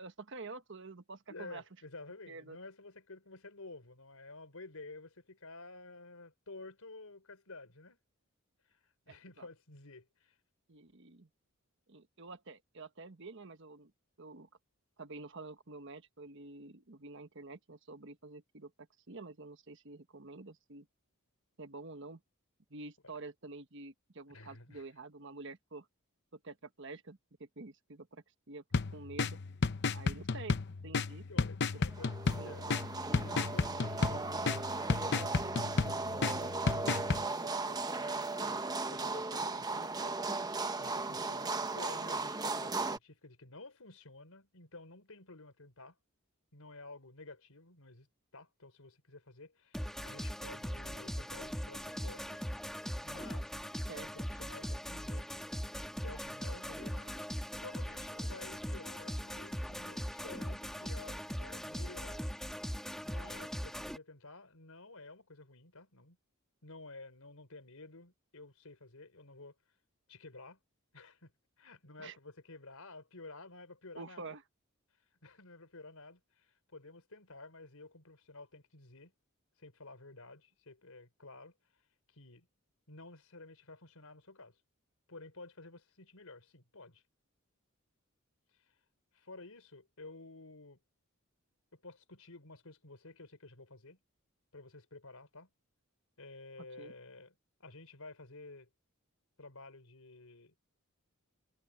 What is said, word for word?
Eu sou canhoto, eu não posso ficar com o braço é, exatamente. esquerdo. Não é só você canhoto que você é novo, não é uma boa ideia você ficar torto com a cidade, né? É, pode-se dizer. E, e eu até, eu até vi, né, mas eu, eu acabei não falando com o meu médico, ele, eu vi na internet, né, sobre fazer quiropraxia, mas eu não sei se recomenda, se é bom ou não. Vi histórias também de, de alguns casos que deu errado, uma mulher ficou, ficou tetraplégica porque fez quiropraxia, eu fiquei com medo. Aí não sei, entendi. Científica de que não funciona, então não tem problema tentar. Não é algo negativo, não existe, tá? Então se você quiser fazer... tentar, não é uma coisa ruim, tá? Não, não é, não, não tenha medo, eu sei fazer, eu não vou te quebrar. Não é pra você quebrar, piorar, não é pra piorar Ufa. nada. Não é pra piorar nada. Podemos tentar, mas eu como profissional tenho que te dizer, sempre falar a verdade, sempre, é claro, que não necessariamente vai funcionar no seu caso. Porém, pode fazer você se sentir melhor. Sim, pode. Fora isso, eu, eu posso discutir algumas coisas com você que eu sei que eu já vou fazer, para você se preparar, tá? É, okay. A gente vai fazer trabalho de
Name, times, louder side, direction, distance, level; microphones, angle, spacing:
voice 1, 0.0-1.6 2.3-2.6 9.1-9.5 10.7-11.3 11.9-13.9 14.2-14.5 15.0-20.9 21.6-22.2 22.7-25.9 26.3-28.6 28.9-29.4 29.9-30.6 30.8-31.5 32.4-32.8 53.8-54.1 72.0-72.2 73.9-74.4 96.8-96.9, right 3 dB, 60° right, 1.3 m, -48 dB
voice 2, 1.3-8.0 8.7-8.8 9.1-10.4 24.3-24.9 31.3-32.7 33.2-40.4 40.8-46.0 46.5-48.1 48.3-52.5 53.0-53.6 53.9-55.3 56.0-57.2 57.6-62.3 63.0-66.2 66.6-69.5 70.1-70.6 70.9-71.3 71.6-74.4 75.2-79.1 79.6-81.5 82.1-82.5 82.9-84.6 85.1-87.0 88.6-88.7 89.1-90.8 91.7-94.0 94.5-95.5 96.2-98.7 99.4-100.6, left 2 dB, 90° left, 4.4 m, -52 dB
sound 1, 28.7-37.2, left 4 dB, 55° left, 0.8 m, -33 dB
sound 2, 31.9-43.0, right 3 dB, 20° right, 0.9 m, -36 dB
sound 3, 49.7-64.0, equal, ahead, 1.7 m, -40 dB
head